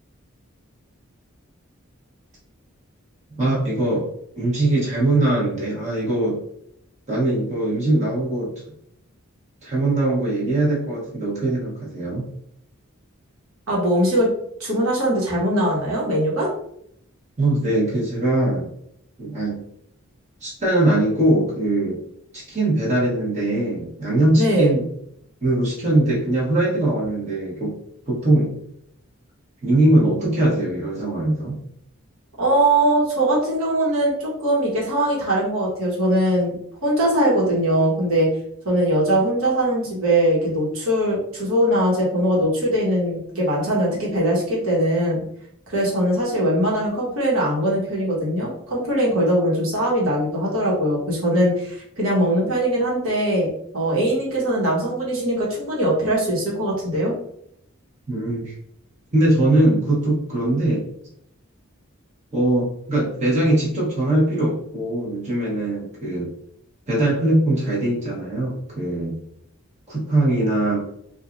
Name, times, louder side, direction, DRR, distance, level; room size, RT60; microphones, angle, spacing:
voice 1, 3.3-4.0 4.4-6.4 7.1-8.5 9.6-12.2 17.4-18.7 19.2-19.6 20.4-22.0 22.3-24.8 25.4-27.8 28.1-28.5 29.6-31.6 58.1-58.6 59.1-60.8 62.3-66.3 66.9-69.2 69.9-70.8, right 1 dB, 35° right, -6 dB, 0.9 m, -21 dB
voice 2, 13.7-14.3 14.6-16.5 24.4-24.7 32.4-36.6 36.8-38.3 38.6-45.2 45.7-57.1, right 1 dB, 80° right, -5 dB, 1.2 m, -21 dB
3.2 x 2.4 x 2.4 m, 0.73 s
head